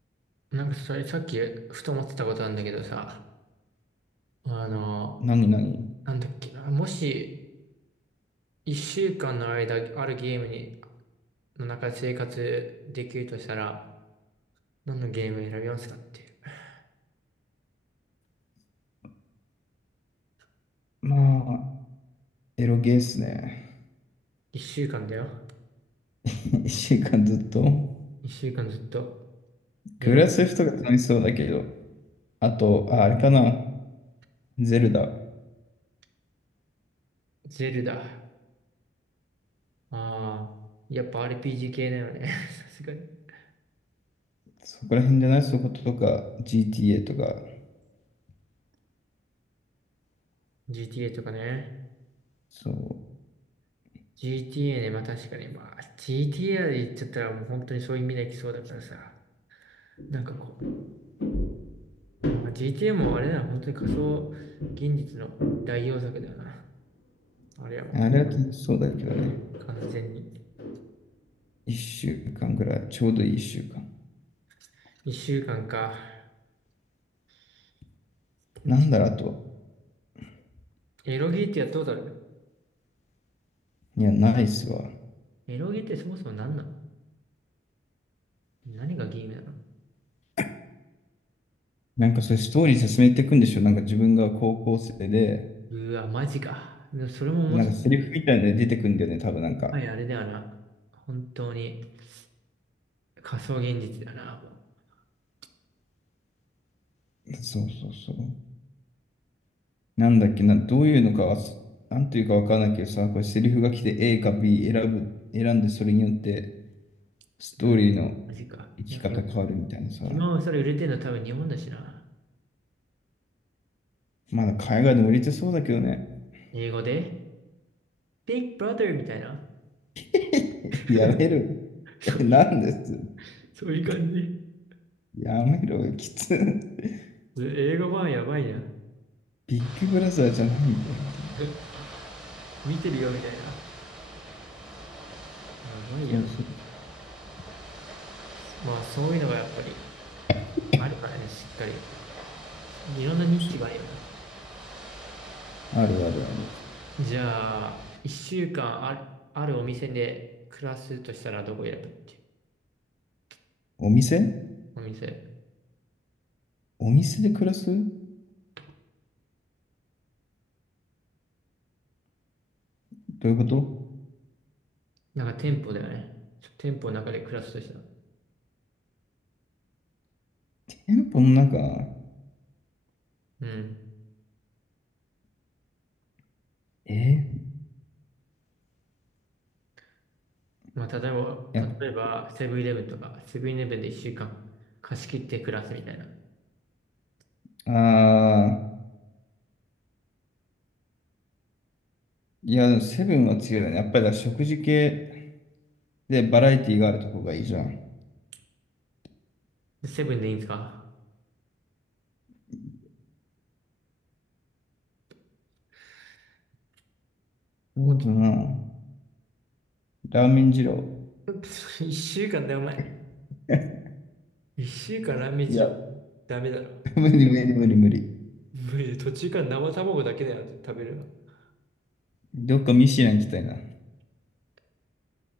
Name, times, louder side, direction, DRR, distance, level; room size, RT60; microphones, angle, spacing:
voice 1, 0.5-3.2 4.4-5.1 6.1-7.3 8.7-10.7 11.6-13.9 14.9-16.8 24.5-25.4 28.2-29.1 30.0-30.2 37.4-38.2 39.9-40.5 40.9-43.0 43.3-43.4 50.7-51.7 54.2-59.1 59.7-59.8 60.1-60.5 62.3-64.4 64.8-65.3 65.6-66.6 67.6-68.0 69.7-70.2 75.0-76.2 78.6-78.7 81.0-82.1 85.5-86.7 88.6-89.5 95.7-97.7 99.7-100.4 101.1-101.7 102.1-102.2 103.2-104.6 117.6-117.8 118.3-119.2 119.8-122.0 126.5-127.1 128.3-129.4 130.7-131.2 132.0-132.4 133.2-134.3 137.4-138.6 141.3-141.9 142.6-143.6 145.6-146.3 148.4-149.8 150.8-151.8 152.8-154.0 157.0-157.8 158.0-159.0 159.3-160.2 160.5-161.8 164.8-165.2 168.6-168.7 175.1-176.1 176.6-177.8 183.4-183.8 190.8-194.3 194.8-196.1 209.8-210.8 215.8-216.1 217.8-217.9 221.3-222.8 224.6-225.7 226.3-226.7 228.5-231.0, right 3 dB, 65° right, 11 dB, 0.5 m, -30 dB
voice 2, 5.2-5.9 21.0-21.6 22.6-23.6 26.2-27.9 30.0-31.6 32.4-33.6 34.6-35.1 44.7-47.4 52.6-52.9 67.9-69.3 71.7-73.8 78.7-79.3 84.0-84.9 90.4-90.5 92.0-95.5 97.5-99.7 107.3-108.3 110.0-111.5 111.9-115.0 115.3-116.5 117.4-118.1 118.9-120.2 124.3-126.0 130.0-131.4 132.1-133.0 135.2-137.0 139.5-141.3 146.1-146.3 155.7-156.5 163.8-164.3 166.8-167.9 173.2-173.7 180.9-181.9 186.9-187.2 191.5-191.6 197.7-198.6 202.4-205.0 206.1-207.7 212.5-212.7 217.8-218.6 220.1-220.8 223.5-223.7 225.5-225.7 227.0-228.0 232.3-233.6, left 3 dB, 40° left, 12 dB, 0.3 m, -22 dB
sound 1, 60.0-60.1 60.3-60.8 61.2-61.6 62.2-62.5 63.0-63.3 63.6-64.1 64.4-65.6 66.2-66.4 68.1-68.4 68.9-70.0 70.6-70.8, left 1 dB, 60° left, 0.8 m, -30 dB
Ocean / Boat Water vehicle, 139.6-158.0, right 1 dB, 5° right, 0.8 m, -43 dB
7.6 x 3.4 x 6.3 m, 1.1 s
head